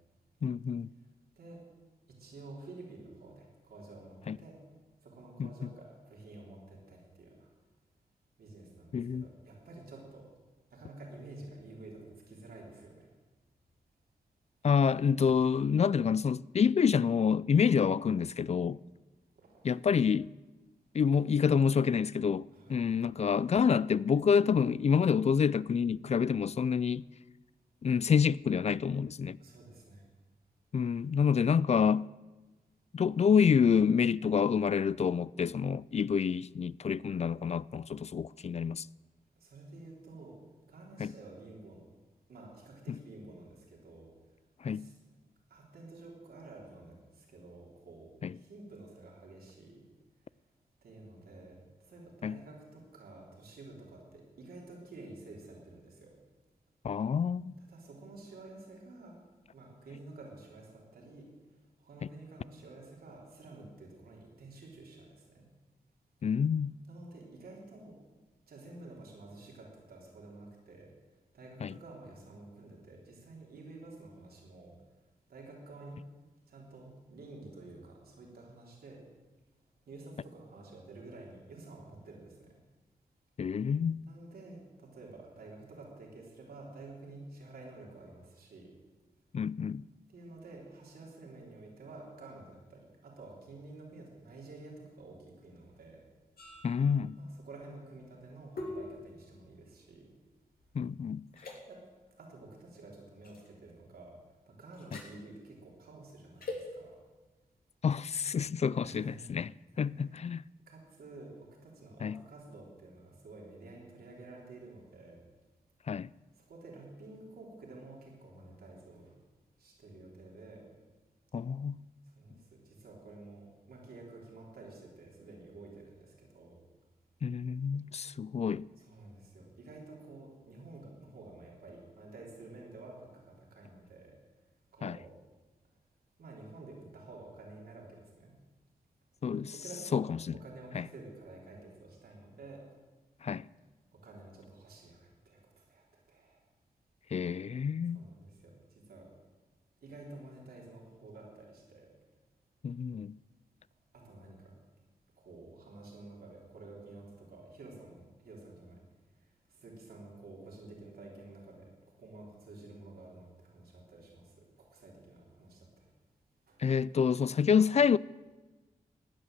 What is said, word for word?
うんうん。で、一応フィリピンの方で工場があっはい。て、そこの工場うんうん。から部品を持ってったりっていうようなビジネスなんですけど、えーやっぱりちょっとなかなかイメージが イーブイ だとつきづらいですよね。あー、うんと、なんていうのかな、その イーブイ 車のイメージは湧くんですけど、やっぱり、もう言い方申し訳ないんですけど、うん、なんか、ガーナって僕が多分今まで訪れた国に比べてもそんなに、うん、先進国ではないと思うんですね。そうですね。うん、なので、なんか、ど、どういうメリットが生まれると思って、その イーブイ に取り組んだのかなってのがちょっとすごく気になります。それで言うと、ガーナはい。自体は貧乏、まあ比較的うん。貧乏なんですけど、まあ、はい。発展途上国あるあるなんですけど、こうはい。貧富の差が激しいっていうので、例えばはい。大学とか都市部とかって意外と綺麗に整備されてるんですよ。ああ。はただそこのしわ寄せが、まあ、国のい。中でのしわ寄せだったり、他のはい。国からのしわ寄せがスラムっていうところに一点集中しちゃうんですね。うん。なので意外と、じゃあ全部の場所貧しいかって言ったらそうでもなくて、大はい。学側も予算を組んでて、実際に イーブイ バスの話も大学側にちゃんと倫理というかそういった話で入札とかの話が出るぐらいに予算は持ってるんですね。えー、なので例えば大学とかと提携すれば大学に支払い能力がありますし、うんうん。っていうので走らせる面においてはガーナだったり、あとは近隣の国だとナイジェリアとかが大きい国なので、うん。まあ、そこら辺の組み立ての販売拠点にしてもいいですし、うんうん。あと僕たちがちょっと目をつけてるのが、ガーナの イーブイ って結構カオスじゃないですか。あ、そそうかもしれないですね。かつ僕たちのアップはい。活動っていうのがすごいメディアに取り上げられているので、はい。そこでラッピング広告でも結構マネタイズをしている予定で、ああ。そうなんです。実はこれも、まあ、契約が決まったりしててすでに動いてるんですけど、うん。すごい。そうなんですよ。意外とこう日本がの方がまあやっぱりマネタイズする面では物価が高いので、はい。こうまあ日本で売った方がお金になるわけですね。そうで僕らす。そうかもしれない。もお金をはい。稼ぐ課題解決をしたいので、はい。お金はちょっと欲しいよねっていうことでやってて、へえ。そうなんですよ。実は意外とマネタイズの方法があったりして、うん。あと何かこう話の中でこれが気になったとか、ヒロさんのヒロさんじゃない鈴木さんのこう個人的な体験の中でここもなんか通じるものがあるなって話あったりします？国際的な話だったり。えっと、そう、先ほど最後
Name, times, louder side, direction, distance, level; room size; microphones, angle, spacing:
voice 1, 0.4-0.9 4.3-4.4 5.4-5.7 8.9-9.3 14.6-18.8 19.6-20.3 20.9-27.0 27.8-29.4 30.7-32.1 32.9-38.9 41.0-41.1 42.9-43.0 44.6-44.9 48.2-48.3 52.2-52.4 56.8-57.5 66.2-66.7 71.6-71.7 83.4-84.0 89.3-89.8 96.6-97.2 100.7-101.2 107.8-109.5 109.8-110.4 112.0-112.2 115.9-116.1 121.3-121.8 127.2-128.7 134.8-135.0 139.2-139.5 139.9-140.3 140.7-140.9 143.2-143.5 147.1-148.0 152.6-153.2 166.6-168.0, left 6 dB, 45° left, 0.4 m, -28 dB
voice 2, 2.2-4.6 5.0-7.3 8.4-10.2 10.7-13.0 19.4-19.6 22.5-22.8 29.4-30.0 39.4-40.4 40.7-41.8 42.3-44.1 44.7-44.9 45.5-48.1 48.4-49.8 50.8-51.6 51.9-56.1 57.6-59.1 59.5-61.3 61.8-65.4 66.9-67.9 68.5-70.9 71.3-74.7 75.3-76.0 76.5-79.0 79.9-82.5 84.1-88.6 90.1-95.2 95.4-96.0 97.2-100.0 101.7-101.8 102.2-104.1 104.5-106.9 108.8-109.4 109.9-110.1 110.7-111.3 111.6-115.2 116.5-119.1 119.6-120.6 122.2-126.5 128.8-134.1 134.7-135.1 136.2-138.3 139.3-140.0 140.3-142.6 144.0-145.8 146.1-146.4 147.9-149.0 149.8-151.9 153.9-154.4 155.2-158.8 159.5-161.7 162.0-164.2 164.7-165.7 166.5-166.6, right 2 dB, 85° right, 3.6 m, -50 dB
sound 1, 96.4-100.9 101.3-101.6 103.2-103.5 104.7-105.1 106.4-106.6, left 2 dB, 75° left, 3.3 m, -45 dB
15.0 x 9.5 x 7.6 m
cardioid pair, 45°, 15 cm